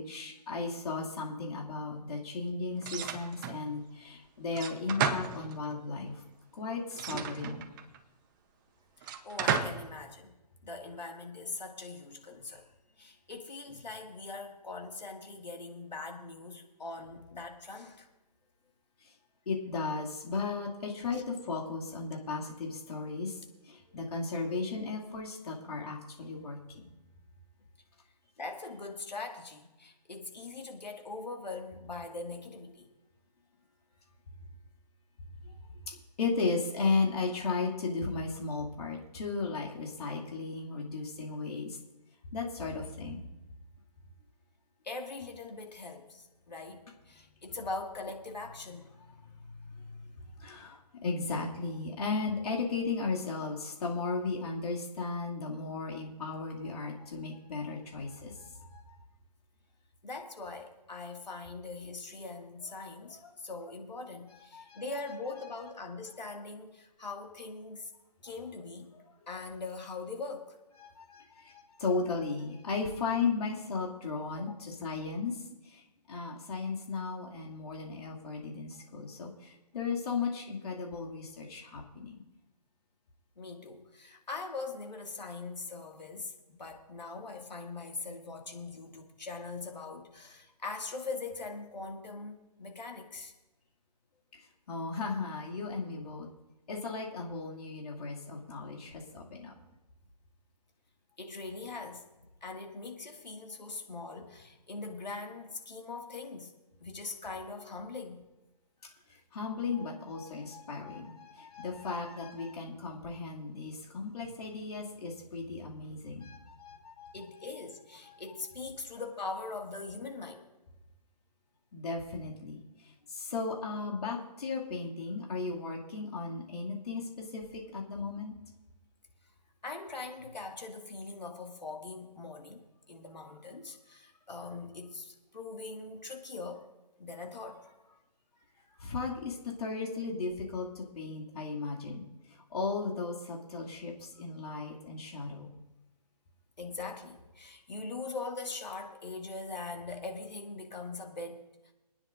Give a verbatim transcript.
which I saw something about the changing seasons and their impact on wildlife. Quite sobering. Oh, I can imagine. The environment is such a huge concern. It feels like we are constantly getting bad news on that front. It does, but I try to focus on the positive stories, the conservation efforts that are actually working. That's a good strategy. It's easy to get overwhelmed by the negativity. It is, and I try to do my small part too, like recycling, reducing waste, that sort of thing. Every little bit helps, right? It's about collective action. Exactly. And educating ourselves, the more we understand, the more empowered we are to make better choices. That's why I find history and science so important. They are both about understanding how things came to be and uh, how they work. Totally. I find myself drawn to science, uh, science now, and more than I ever did in school. So there is so much incredible research happening. Me too. I was never a science service, but now I find myself watching YouTube channels about astrophysics and quantum mechanics. Oh, haha, you and me both. It's like a whole new universe of knowledge has opened up. It really has, and it makes you feel so small in the grand scheme of things, which is kind of humbling. Humbling but also inspiring. The fact that we can comprehend these complex ideas is pretty amazing. It is. It speaks to the power of the human mind. Definitely. So, uh, back to your painting. Are you working on anything specific at the moment? I'm trying to capture the feeling of a foggy morning in the mountains. Um, it's proving trickier than I thought. Fog is notoriously difficult to paint, I imagine. All those subtle shifts in light and shadow. Exactly. You lose all the sharp edges and everything becomes a bit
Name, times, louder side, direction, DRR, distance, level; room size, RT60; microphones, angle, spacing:
voice 1, 0.0-6.1 6.6-7.6 19.5-23.3 23.7-26.9 35.5-35.6 36.2-41.8 42.3-43.2 50.4-58.8 64.5-64.8 70.8-75.4 75.7-75.8 76.1-82.2 94.7-96.3 96.7-99.5 109.3-117.1 118.0-118.2 121.7-122.6 123.1-127.0 127.3-128.3 138.8-142.0 142.5-143.9 144.2-145.5, left 4 dB, 65° left, -2 dB, 2.5 m, -35 dB
sound 1, 2.8-3.6 4.5-5.8 6.9-8.0 9.0-9.9, right 7 dB, 30° right, 0.9 m, -33 dB
voice 2, 9.0-10.3 10.6-12.7 13.0-18.1 21.1-21.2 28.4-32.9 44.8-50.3 60.0-67.9 68.2-68.9 69.3-70.6 74.4-74.5 83.4-93.3 101.2-102.1 102.4-106.5 106.8-108.2 108.8-108.9 114.2-114.3 117.1-120.5 129.6-136.7 137.0-138.0 138.4-138.9 146.6-151.7, left 3 dB, 85° left, 3 dB, 2.1 m, -42 dB
25.5 x 9.7 x 2.6 m, 1.0 s
figure-of-eight pair, 140°, 21 cm